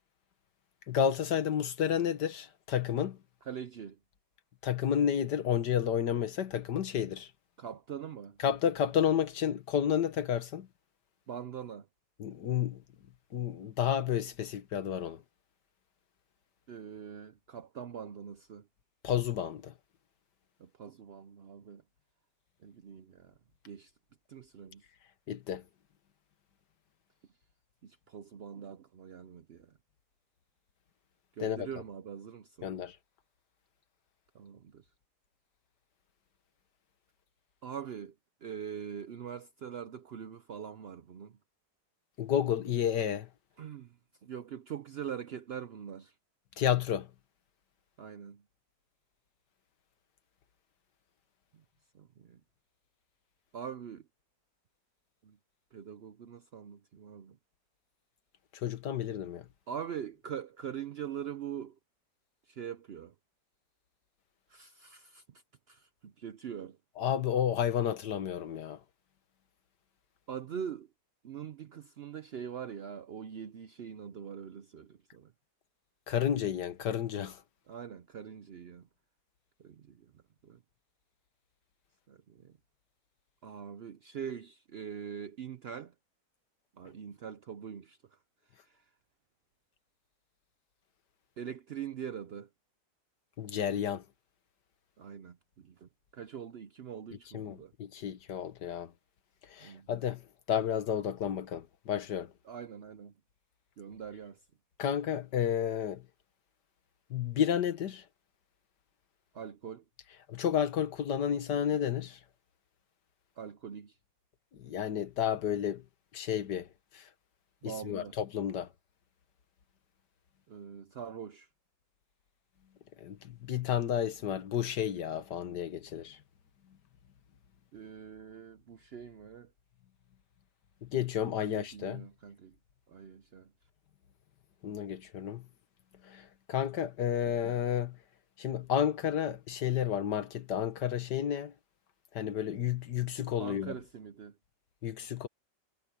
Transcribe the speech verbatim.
Galatasaray'da Muslera nedir? Takımın. Kaleci. Takımın neyidir? Onca yılda oynamışsak takımın şeyidir. Kaptanı mı? Kaptan kaptan olmak için koluna ne takarsın? Bandana. N- n- Daha böyle spesifik bir adı var onun. Ee, kaptan bandanası. Pazu bandı. Ya, pazu bandı abi. Ne bileyim ya. Geçti. Bitti mi süremiz? Bitti. Hiç pazu bandı aklıma gelmedi ya. Dene bakalım. Gönderiyorum abi, hazır mısın? Gönder. Tamamdır. Abi ee, üniversitelerde kulübü falan var bunun. Google, I E, Yok yok, çok güzel hareketler bunlar. tiyatro. Aynen. Bir saniye. Abi pedagogu nasıl anlatayım abi? Çocuktan bilirdim ya. Abi ka- karıncaları bu şey yapıyor. Üpletiyor. Abi o hayvan hatırlamıyorum ya. Adının bir kısmında şey var ya. O yediği şeyin adı var, öyle söyleyeyim sana. Karınca yiyen karınca. Aynen, karınca yiyen. Karınca yiyen abi. Bir saniye. Abi şey e, Intel. Abi Intel tabuymuş da. Elektriğin diğer adı. Ceryan. Aynen, bildim. Kaç oldu? İki mi oldu? Üç İki mü mi? oldu? İki iki oldu ya. Hı. Hadi daha biraz daha odaklan bakalım. Başlıyorum. Aynen aynen. Gönder gelsin. Kanka eee, bira nedir? Alkol. Çok alkol kullanan insana ne denir? Alkolik. Yani daha böyle şey bir ismi var Bağımlı. toplumda. Ee, sarhoş. Bir tane daha ismi var. Bu şey ya falan diye geçilir. Ee, bu şey mi? Geçiyorum Ayyaş'ta. Bilmiyorum kanka. Ay yaşa. Bununla geçiyorum. Kanka eee, şimdi Ankara şeyler var markette. Ankara şey ne? Hani böyle yük, yüksük oluyor. Ankara simidi. Yüksük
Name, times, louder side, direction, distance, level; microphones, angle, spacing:
voice 1, 0.9-3.2 4.6-7.3 8.4-10.7 12.2-12.8 13.3-15.2 19.0-19.7 25.3-25.6 31.4-31.7 32.6-33.0 42.2-43.3 46.6-47.1 58.5-59.5 67.0-68.8 76.1-77.4 93.4-94.1 97.3-98.9 99.5-102.3 104.8-106.0 107.1-108.1 110.3-112.2 114.5-115.9 116.1-116.7 116.9-117.1 117.6-118.7 123.0-126.2 130.8-132.1 134.6-135.5 136.0-138.0 138.4-141.5 142.1-143.7 144.8-145.3, left 9 dB, 70° left, 1.8 m, -31 dB
voice 2, 3.5-4.0 7.6-8.4 11.3-11.9 16.7-18.7 20.6-21.8 22.6-23.3 23.6-23.9 24.3-24.8 27.8-29.7 31.3-32.7 34.3-34.9 37.6-38.1 38.4-41.4 43.6-46.1 48.0-48.4 51.5-51.6 51.9-52.4 53.5-54.0 55.2-55.4 55.7-57.4 59.7-61.8 62.5-63.1 64.5-65.4 65.7-66.8 70.3-70.9 71.2-75.3 77.7-78.9 79.6-80.6 82.1-82.6 83.4-85.9 86.8-88.2 88.5-88.8 91.4-92.5 95.0-97.7 99.6-99.9 102.4-103.1 103.8-104.4 109.3-109.8 113.4-114.0 117.6-118.2 120.5-121.5 127.7-129.5 131.4-132.6 132.9-133.5 137.3-137.4 143.4-144.4, right 8 dB, 70° right, 0.5 m, -43 dB
omnidirectional pair, 1.9 m